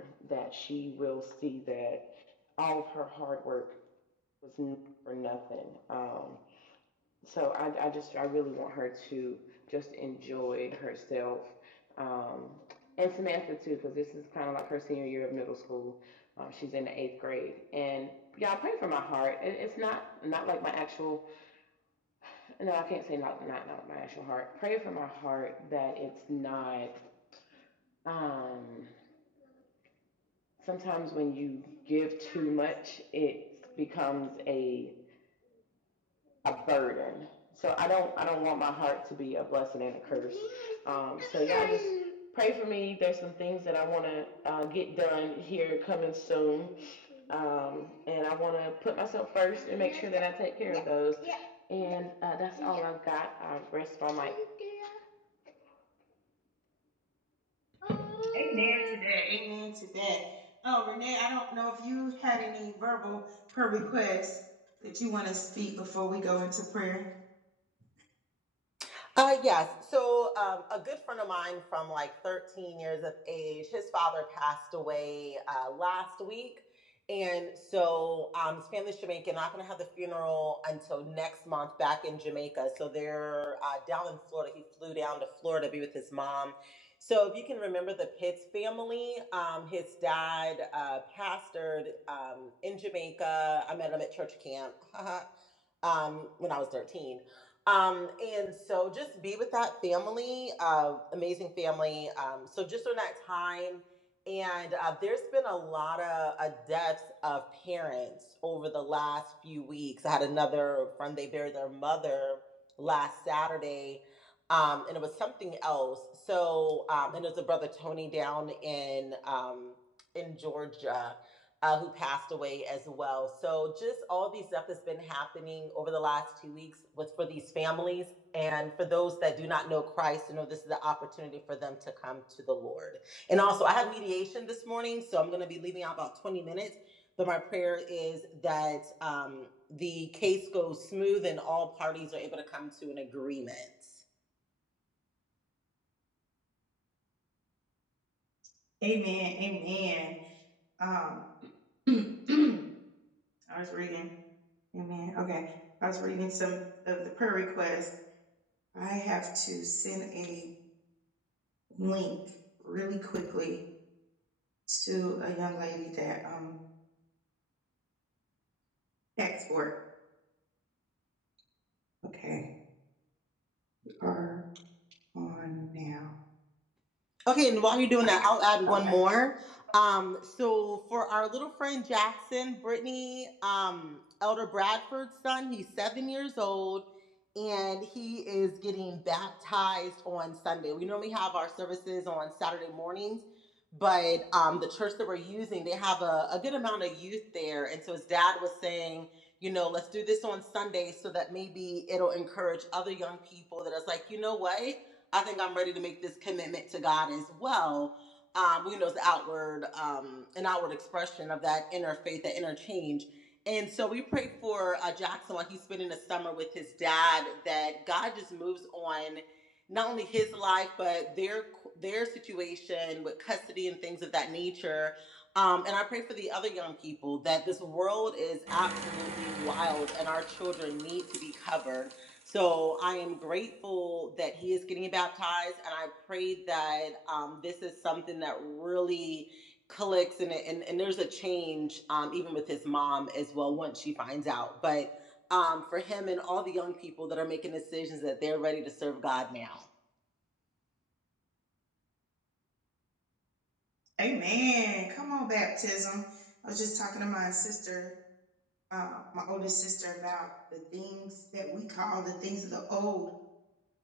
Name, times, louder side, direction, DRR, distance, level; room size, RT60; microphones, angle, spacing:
voice 1, 0.0-2.0 2.6-3.6 4.4-4.8 5.1-6.4 7.3-9.4 9.7-12.6 13.0-18.1 18.4-21.5 22.2-26.9 27.5-27.6 28.0-28.9 30.6-34.9 36.4-55.0 57.8-58.9, left 3 dB, 35° left, 5 dB, 1.1 m, -34 dB
voice 2, 58.3-60.2 60.6-63.2 63.5-64.4 64.8-67.0 148.8-150.1 150.8-151.2 151.9-152.6 153.5-154.1 154.7-155.4 155.8-157.9 158.7-160.5 161.7-162.1 162.6-163.6 164.7-166.6 169.2-169.7 172.1-172.5 174.0-174.4 175.1-176.1 178.7-178.9 254.0-256.0 256.4-257.9 258.7-263.1, right 1 dB, 50° right, -3 dB, 2.8 m, -33 dB
voice 3, 68.8-76.5 77.1-95.2 95.8-103.8 104.3-107.0 107.2-108.2 108.4-112.4 112.8-114.0 114.5-116.0 116.3-119.7 120.1-121.1 121.6-126.7 127.0-128.1 128.3-132.2 132.5-136.7 137.2-143.7 177.3-186.8 187.4-193.2 193.8-199.1 199.4-204.8 205.1-207.9 208.3-213.0 213.5-219.2 219.7-221.5 221.8-244.9 245.3-249.6, equal, ahead, 7 dB, 0.7 m, -33 dB
sound 1, 228.5-232.8 233.2-233.3, right 3 dB, 30° right, 1.1 m, -42 dB
21.5 x 9.6 x 3.9 m, 0.94 s
head